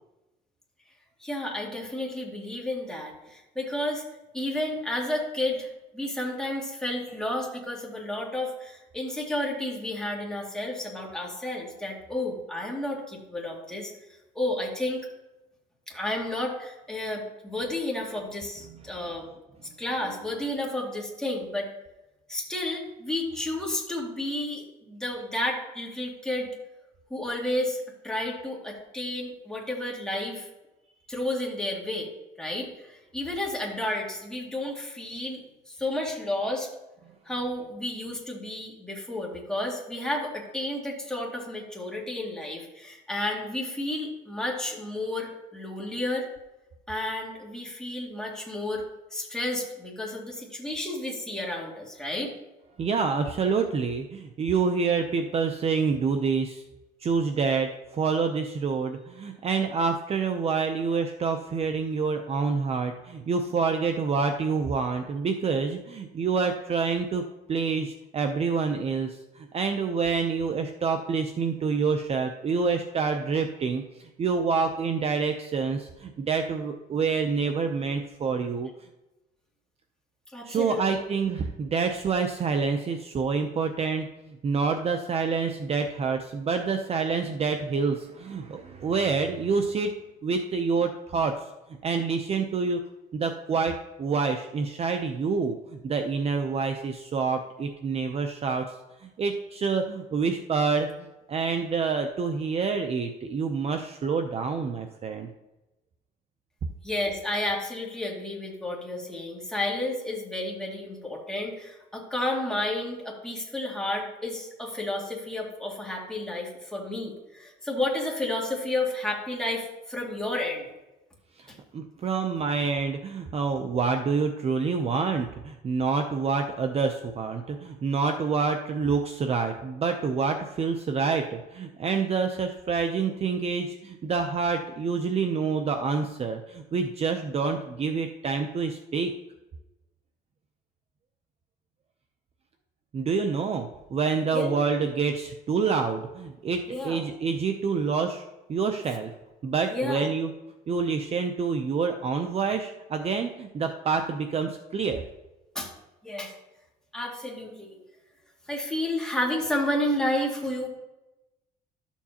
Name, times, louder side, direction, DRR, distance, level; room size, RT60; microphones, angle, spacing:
voice 1, 1.2-4.0 4.3-13.9 14.3-15.1 15.9-19.3 19.6-21.7 22.3-26.5 27.1-27.8 28.0-30.5 31.1-32.1 32.4-36.7 37.3-46.3 46.9-48.8 49.1-52.3 80.3-81.0 106.8-120.7 121.5-121.6 144.3-144.5 146.7-147.0 149.7-150.0 155.5-155.7 156.0-156.3 156.9-157.8 158.5-160.7, left 1 dB, 5° left, -2 dB, 2.3 m, -31 dB
voice 2, 52.8-56.6 57.0-78.7 80.4-89.9 90.2-91.3 91.8-92.8 93.1-98.8 99.0-105.3 121.4-121.5 121.7-139.1 142.9-149.1 149.4-150.3 150.7-155.0, right 5 dB, 35° right, 6 dB, 0.6 m, -27 dB
12.5 x 7.2 x 2.9 m, 1.0 s
cardioid pair, 110°, 17 cm